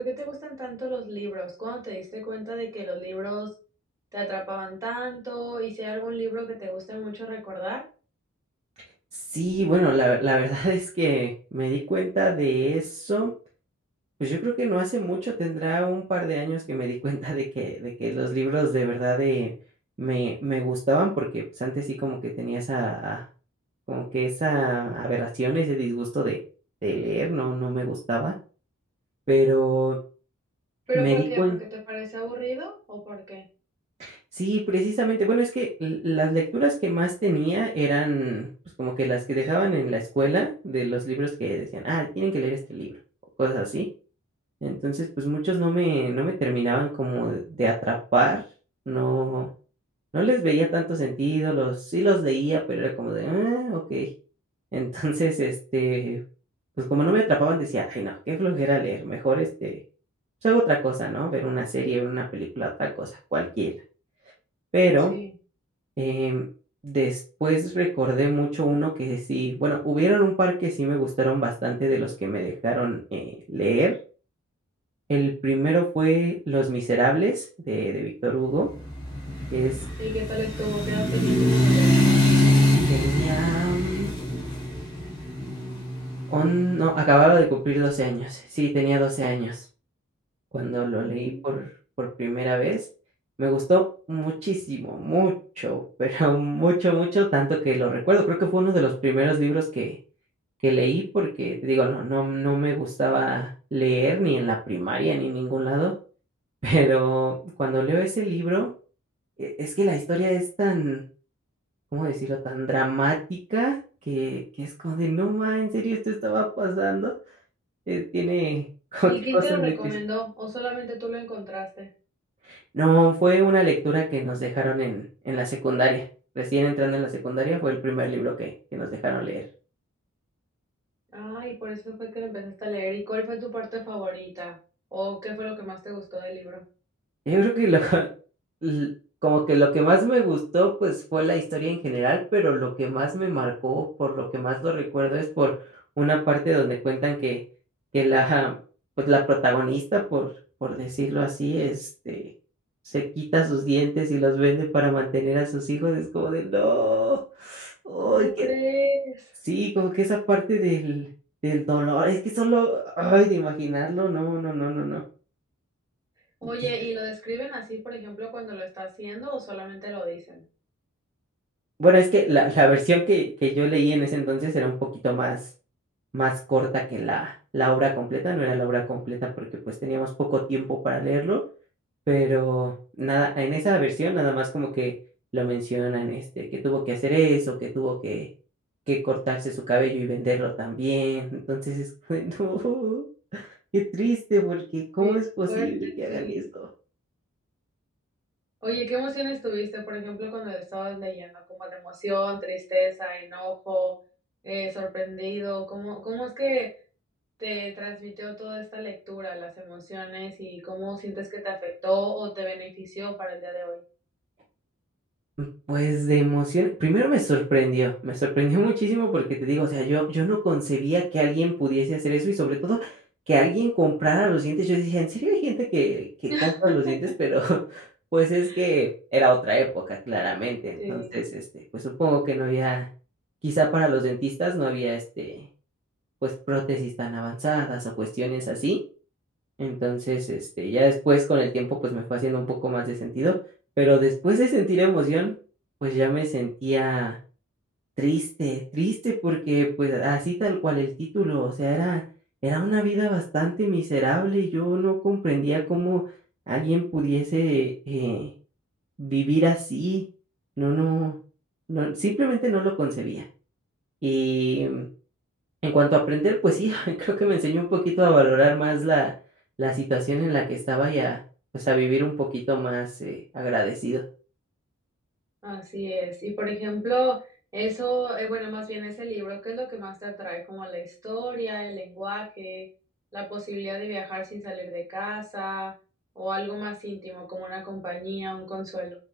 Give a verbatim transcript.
¿Por qué te gustan tanto los libros? ¿Cuándo te diste cuenta de que los libros te atrapaban tanto? ¿Y si hay algún libro que te guste mucho recordar? Sí, bueno, la la verdad es que me di cuenta de eso, pues, yo creo que no hace mucho, tendrá un par de años que me di cuenta de que de que los libros de verdad, eh, me me gustaban, porque, pues, antes sí como que tenía esa como que esa aberración, ese disgusto de de leer, no no me gustaba, pero ¿Pero me por di qué? cuen ¿Porque te parece aburrido o por qué? Sí, precisamente. Bueno, es que l las lecturas que más tenía eran, pues, como que las que dejaban en la escuela, de los libros que decían: "Ah, tienen que leer este libro", o cosas así. Entonces, pues, muchos no me no me terminaban como de atrapar, no no les veía tanto sentido, los sí los leía, pero era como de: "Ah, okey". Entonces, este, pues, como no me atrapaban, decía: "Ay, no, qué flojera leer, mejor, este, pues, hago otra cosa", ¿no? Ver una serie, ver una película, otra cosa, cualquiera. Pero, Sí. em, después recordé mucho uno que sí bueno, hubieron un par que sí me gustaron bastante de los que me dejaron, eh, leer. El primero fue Los Miserables de de Víctor Hugo, que es ¿Y qué tal estuvo? ¿Qué edad tenías cuando lo leíste? tenía on no, acababa de cumplir doce años. Sí, tenía doce años, cuando lo leí Mm. por por primera vez. Me gustó muchísimo, mucho, pero mucho, mucho, tanto que lo recuerdo. Creo que fue uno de los primeros libros que que leí porque, te digo, no no no me gustaba leer ni en la primaria ni en ningún lado, pero cuando leo ese libro, e es que la historia es tan, ¿cómo decirlo?, tan dramática que que es como de: "No ma, ¿en serio esto estaba pasando?". Eh, tiene como ¿Y que quién te lo cosas muy tristes. recomendó o solamente tú lo encontraste? No, fue una lectura que nos dejaron en en la secundaria. Recién entrando en la secundaria fue el primer libro que que nos dejaron leer. Ah, y por eso fue que lo empezaste a leer, ¿y cuál fue tu parte favorita? ¿O qué fue lo que más te gustó del libro? Yo creo que lo l como que lo que más me gustó, pues, fue la historia en general, pero lo que más me marcó, por lo que más lo recuerdo, es por una parte donde cuentan que que la pues, la protagonista, por por decirlo así, este, se quita sus dientes y los vende para mantener a sus hijos, es como de: "No". Ay, ¿Cómo que crees? sí, como que esa parte del del dolor, es que solo, ay, de imaginarlo, no, no, no, no, no. Oye, ¿y lo describen así, por ejemplo, cuando lo está haciendo o solamente lo dicen? Bueno, es que la la versión que que yo leí en ese entonces era un poquito más más corta que la la obra completa, no era la obra completa porque, pues, teníamos poco tiempo para leerlo, pero nada, en esa versión nada más como que lo mencionan, este, que tuvo que hacer eso, que tuvo que que cortarse su cabello y venderlo también. Entonces es como de: "No, qué triste, porque, ¿cómo Qué es posible fuerte, que hagan sí. esto?". Oye, ¿qué emociones tuviste, por ejemplo, cuando lo estabas leyendo? ¿Como de emoción, tristeza, enojo, eh, sorprendido? ¿Cómo cómo es que te transmitió toda esta lectura, las emociones y cómo sientes que te afectó o te benefició para el día de hoy? Mm, pues, de emoción, primero me sorprendió, me sorprendió muchísimo porque te digo, o sea, yo yo no concebía que alguien pudiese hacer eso y sobre todo que alguien comprara los dientes. Yo decía: "¿En serio hay gente que que compra los dientes?". Pero, pues, es que era otra época, claramente. Sí. Entonces, este, pues, supongo que no había, quizá para los dentistas no había, este, pues, prótesis tan avanzadas o cuestiones así. Entonces, este, ya después con el tiempo, pues, me fue haciendo un poco más de sentido, pero después de sentir emoción, pues, ya me sentía triste, triste porque, pues, así tal cual el título, o sea, era era una vida bastante miserable. Yo no comprendía cómo alguien pudiese, eh, vivir así. No no no, simplemente no lo concebía. Y, en cuanto a aprender, pues sí, creo que me enseñó un poquito a valorar más la la situación en la que estaba y a, pues, a vivir un poquito más, eh, agradecido. Así es. Y, por ejemplo, eso, eh, bueno, más bien ese libro, ¿qué es lo que más te atrae? ¿Como la historia, el lenguaje, la posibilidad de viajar sin salir de casa o algo más íntimo, como una compañía, un consuelo?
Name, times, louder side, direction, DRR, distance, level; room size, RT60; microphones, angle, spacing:
voice 1, 0.0-3.5 4.1-7.8 30.9-31.5 31.9-33.4 65.1-65.3 80.0-82.2 90.9-91.6 119.0-121.9 131.1-134.6 134.9-136.6 158.0-159.3 166.4-170.4 195.0-195.1 195.5-195.7 196.1-196.4 198.6-203.9 204.4-206.7 207.4-213.8 226.3-226.7 228.4-228.6 230.8-231.2 275.4-277.2 277.5-282.6 283.1-285.7 286.1-288.9, right 1 dB, 15° right, -2 dB, 1.1 m, -31 dB
voice 2, 9.3-13.3 14.2-19.5 20.0-23.2 23.9-26.4 26.8-28.3 29.3-30.0 30.9-31.6 34.0-38.5 38.8-42.9 43.4-43.9 44.6-48.4 48.9-49.5 50.1-54.1 54.7-56.2 56.8-59.8 60.4-63.7 64.7-65.1 66.0-66.4 66.8-74.0 75.1-78.7 79.5-79.7 82.9-84.1 86.3-89.6 90.5-91.7 92.0-92.8 93.4-100.0 100.6-105.9 106.6-108.7 109.4-111.0 111.9-113.8 114.1-117.1 117.9-118.6 118.9-119.7 122.5-126.0 126.4-129.4 137.3-138.1 138.6-138.9 139.2-145.5 146.0-147.4 147.9-148.6 149.0-150.3 150.6-152.3 152.8-158.5 159.5-161.1 161.4-165.0 166.4-166.5 171.8-174.7 175.0-175.4 176.1-181.4 182.1-184.9 185.3-188.3 188.9-193.0 193.3-196.7 215.4-223.0 223.3-226.1 226.4-229.7 230.1-231.4 231.7-232.8 233.4-235.5 236.2-238.8 239.6-243.3 243.8-245.3 245.8-247.2 248.0-252.0 252.4-256.0 256.5-258.3 259.0-260.0 260.6-261.2 261.7-263.2 264.0-264.9 265.6-269.1 269.6-271.2 271.5-274.0, right 2 dB, 30° right, -2 dB, 0.5 m, -24 dB
sound 1, 78.9-86.9, left 1 dB, 20° left, 1.2 m, -23 dB
3.4 x 3.1 x 2.5 m, 0.35 s
head